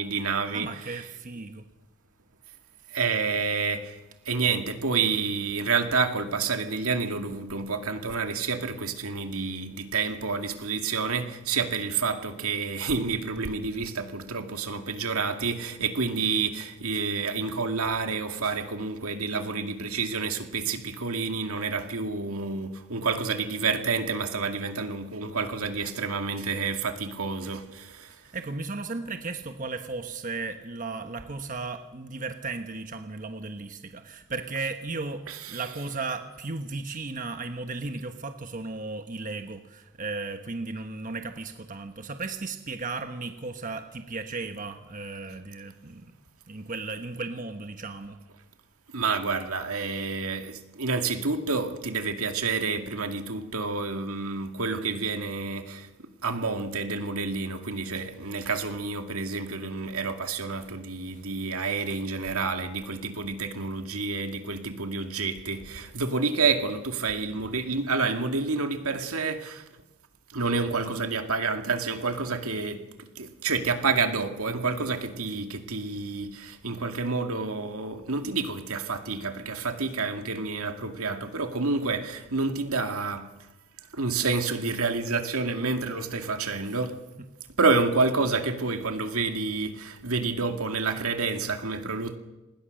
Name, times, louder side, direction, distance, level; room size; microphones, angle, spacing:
voice 1, 0.0-1.1 2.9-4.0 4.3-28.2 35.3-35.6 48.9-69.6 70.3-83.3 83.9-87.0 87.6-92.2, right 4 dB, 75° right, 2.3 m, -29 dB
voice 2, 0.5-1.6 28.1-46.0 46.5-48.2 61.1-61.2, right 3 dB, 35° right, 1.2 m, -35 dB
27.5 x 20.5 x 6.6 m
head